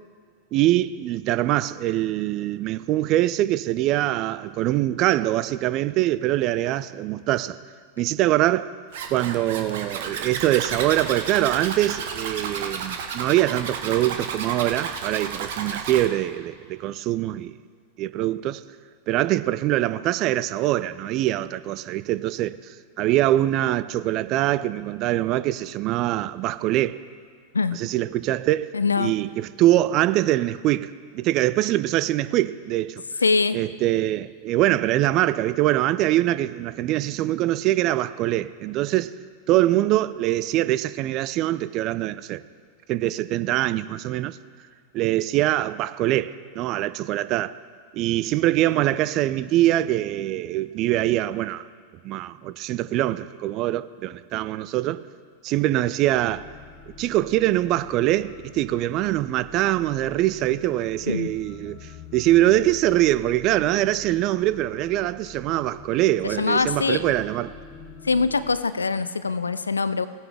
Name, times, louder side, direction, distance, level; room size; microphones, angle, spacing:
voice 1, 0.5-7.6 8.0-8.7 9.1-17.5 18.0-18.6 19.1-27.0 27.7-28.7 29.0-33.0 33.5-39.1 39.5-42.4 42.9-44.4 44.9-47.5 47.9-51.6 52.0-55.0 55.4-56.5 57.0-67.5, right 15 dB, 40° right, 0.4 m, -23 dB
Zipper (clothing), 8.9-16.1, right 6 dB, 55° right, 1.0 m, -32 dB
voice 2, 28.7-29.1 33.2-33.6 61.1-61.3 66.4-67.1 68.0-70.1, left 4 dB, 75° left, 0.4 m, -23 dB
sound 1, 56.1-68.6, left 6 dB, 30° left, 0.9 m, -45 dB
17.0 x 9.1 x 3.4 m
figure-of-eight pair, 90°, 0 cm